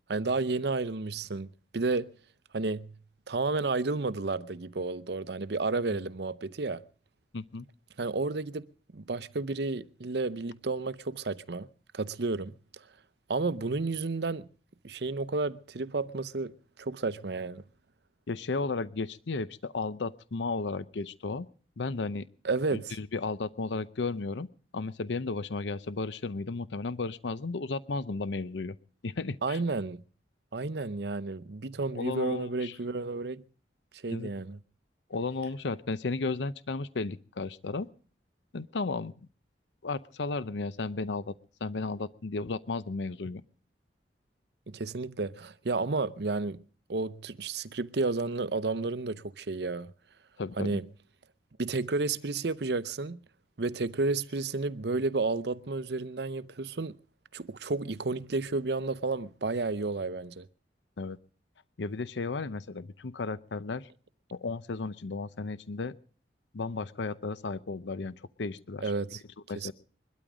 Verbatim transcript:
Hani daha yeni ayrılmışsın. Bir de hani tamamen ayrılmadılar da gibi oldu orada. Hani bir ara verelim muhabbeti ya. Hı hı. Hani orada gidip başka biriyle birlikte olmak çok saçma. Katılıyorum. Ama bunun yüzünden şeyin o kadar trip atması çok saçma yani. Ya şey olarak geçti ya, hep işte aldatma olarak geçti o. Ben de hani yüzde Evet. yüz bir aldatma olarak görmüyorum. Ama mesela benim de başıma gelse barışır mıydım? Muhtemelen barışmazdım da uzatmazdım da mevzuyu. Yani Aynen. Aynen yani. Bir ton We olan Were on a Break, We olmuş. Were on a Break şeydi Evet. yani. Olan olmuş artık. Yani seni gözden çıkarmış belli ki karşı taraf. E, tamam. Artık salardım ya, sen beni aldattın, sen beni aldattın diye uzatmazdım mevzuyu. Kesinlikle. Ya ama yani o t- skripti yazan adamların da çok şey ya. Tabii tabii. Hani bir tekrar esprisi yapacaksın ve tekrar esprisini böyle bir aldatma üzerinden yapıyorsun. Çok, çok ikonikleşiyor bir anda falan. Bayağı iyi olay bence. Evet. Ya bir de şey var ya, mesela bütün karakterler o on sezon içinde, on sene içinde bambaşka hayatlara sahip oldular. Yani çok değiştiler. Evet. Rachel Kes, mesela.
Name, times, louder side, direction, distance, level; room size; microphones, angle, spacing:
voice 1, 0.1-1.5 1.7-2.1 2.5-2.9 3.3-6.8 8.0-11.7 11.9-12.8 13.3-14.5 14.8-17.6 22.4-23.0 29.4-30.0 30.5-33.4 33.9-34.6 44.7-46.6 46.9-49.9 50.6-50.9 51.6-53.2 53.6-57.0 57.3-60.5 68.8-69.2 69.5-69.7, right 3 dB, 65° right, 0.7 m, -31 dB
voice 2, 7.3-7.7 18.3-21.5 21.8-22.3 22.7-24.5 24.7-28.8 29.0-29.6 31.9-32.8 34.1-34.3 35.1-37.9 38.5-39.1 39.8-41.3 41.6-43.4 50.4-50.8 61.0-61.2 61.8-63.9 64.3-65.9 66.5-68.9 69.5-69.7, left 3 dB, 80° left, 0.7 m, -34 dB
22.0 x 12.5 x 5.0 m
head